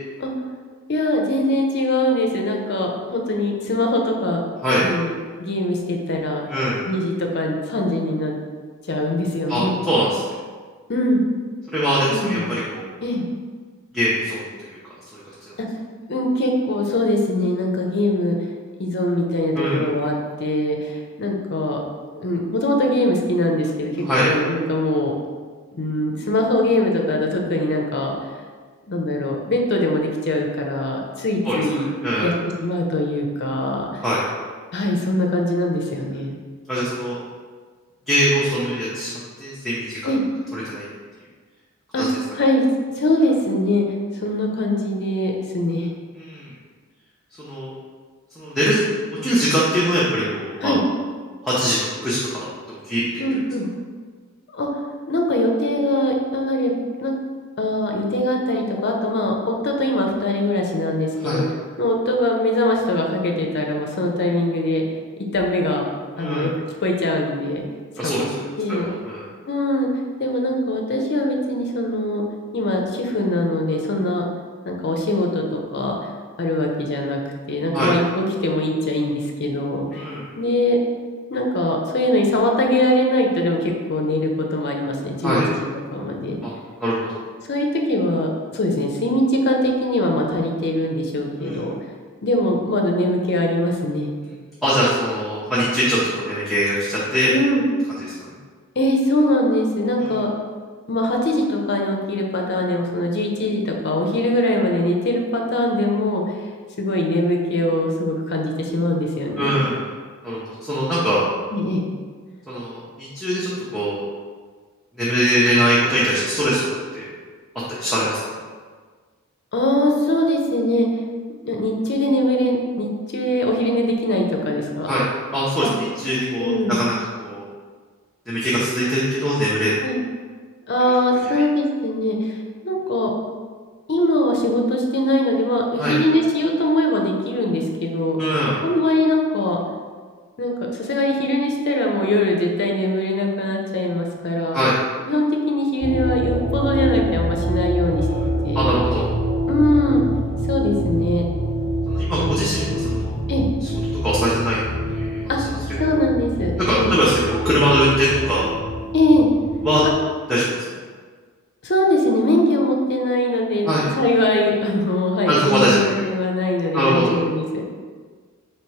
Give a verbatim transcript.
あ、いや、全然違うんです。なんか、ほんとにスマホとかはい。でゲームしてたら、うん。にじとかさんじになっちゃうんですよあ、ね。そうなんすね。うん。それはあれですか、やっそうなんです。ぱりこう、ええ。ゲーム依存というか、そういう形なんであ、すか？うん、結構そうですね、なんかゲーム依存みたいなとこうん。ろがあって、なんか、うん、もともとゲーム好きなんですけど、結はい。構なんかもう、うん、スマホゲームとかだと特になんか、なんだろう、ベッドでもできちゃうから、ついついそうですよね。うん。やってしまうというか、はい。はい、そんな感じなんですよね。あ、じゃあその、ゲームをその無理やってしまって、睡眠時間ええ。が取れてないっていうあ、形ですかね？はい、そうですね。そんな感じですね。うーん。そのその寝る起きる時間っていうのはやっぱりこう、まあ、はい。はちじとかくじとかで起きれてるんですか？うんうん。あ、なんか予定があなりなんああ、予定があったりとか、あと、まあ、夫と今ふたり暮らしなんですけど、はい。ま、夫が目覚ましとかかけてたら、ま、そのタイミングで一旦目が、あの、やっうん。ぱ聞こえちゃうんで、あ、覚ましそうですよね、それては。うん。うん、でもなんか私は別にその、今主婦なので、そんな、なんかお仕事とかあるわけじゃなくて、なんか、ま、はい。い起きてもいいっちゃいいんですけど、うん。で、なんかそういうのに妨げられないと、でも結構寝ることもありますね、じゅうはい。いちじとかまで。あ、なるほど。そういう時は、そうですね、睡眠時間的には、ま、足りてるんでしょうけど、うん。でもまだ眠気はありますね。うん。あ、じゃあその、ま、日中ちょっと眠気が来ちゃってっうん。て感じですかね？ええ、そうなんです。なんか、うん。ま、はちじとかに起きるパターンでも、そのじゅういちじとかお昼ぐらいまで寝てるパターンでも、すごい眠気をすごく感じてしまうんですよね。うん。なるほど。そのなんかええええ。その、日中でちょっとこう、眠れないことに対してストレスとかってあったりされますか？ああ、そうですね。や、日中で眠れ日中でお昼寝できないとかですか？はい。あ、そうであ、す。日中にこう、なうん。かなかこう、眠気が続いてるけど、眠れはい。眠るこああ、とできない。そうですね。なんか、今は仕事してないので、ま、おはい。昼寝しようと思えばできるんですけど、うん。あんまりなんかなんかさすがに昼寝したらもう夜絶対眠れなくなっちゃいますから、はい。基本的に昼寝はよっぽどじゃなきゃあんましないようにしてあ、なて。るほど。うーん、そうですね。その今ご自身はその、ええ。仕事とかはされてないというあ、話なんですけど、そうなんです。なんか例えばですけど、車の運転とかええ。はあ大丈夫ですか？そうですね、免許を持ってないので、はい。幸い、あの、はあ、い、そこは大丈車の運転はないの夫。で大なるほど。丈夫です。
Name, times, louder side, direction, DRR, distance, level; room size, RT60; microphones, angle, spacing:
voice 1, 0.9-4.4 4.8-5.1 5.4-6.4 6.9-8.3 8.9-9.7 10.9-11.3 12.1-12.5 13.0-13.3 16.1-18.4 18.8-21.8 22.1-25.1 25.7-28.1 28.9-31.9 32.2-32.3 32.6-34.0 34.7-36.3 40.0-40.2 41.9-42.0 42.3-42.6 43.0-43.8 44.2-45.9 50.6-50.8 53.2-53.7 54.5-54.7 55.1-57.1 57.6-61.4 61.8-64.8 65.3-65.8 66.2-66.5 66.8-67.6 68.0-68.3 68.6-68.9 69.5-69.9 70.2-72.2 72.5-74.2 74.6-75.9 76.4-77.2 77.5-80.0 80.4-80.8 81.3-85.7 85.9-86.4 87.5-91.7 92.2-94.1 97.3-97.6 98.8-100.3 100.9-106.3 106.8-109.6 111.5-111.8 119.5-120.9 121.4-124.9 125.6-125.7 126.4-126.8 129.8-130.0 130.7-132.4 132.6-133.1 133.9-138.2 138.6-139.6 140.4-144.6 145.0-148.1 148.4-148.7 149.5-150.0 150.5-151.3 152.1-152.8 153.3-153.5 155.3-155.4 155.8-157.0 158.9-159.3 161.6-163.7 164.0-167.7, left 1 dB, 50° left, 2 dB, 0.5 m, -21 dB
voice 2, 6.5-6.8 9.5-10.2 11.7-13.0 13.9-14.4 14.7-15.5 19.6-19.9 24.0-24.3 31.4-31.6 32.0-32.3 34.0-34.2 36.7-37.2 38.1-40.1 40.5-40.9 42.0-42.1 46.1-46.5 47.4-47.7 48.4-48.8 49.2-50.8 51.4-51.8 52.0-53.2 61.2-61.4 66.2-66.5 68.0-69.3 77.7-77.9 79.9-80.3 85.2-85.5 86.4-86.5 86.8-87.2 91.4-91.6 94.6-97.3 98.0-98.1 100.0-100.1 109.4-109.8 110.2-111.3 112.5-114.0 115.0-116.7 116.9-117.1 117.7-118.2 124.9-125.1 125.3-127.5 128.3-129.7 131.3-131.4 135.8-135.9 138.2-138.6 144.5-144.8 148.0-148.3 148.5-149.1 149.8-149.9 151.9-153.1 154.0-154.6 154.9-155.3 155.8-156.0 156.6-158.5 159.6-159.8 160.3-160.6 163.7-163.9 165.3-166.1 166.7-167.2, equal, ahead, -9 dB, 0.6 m, -22 dB
sound 1, 145.8-159.9, equal, 75° right, 1.3 m, -25 dB
3.0 x 2.9 x 4.6 m, 1.5 s
head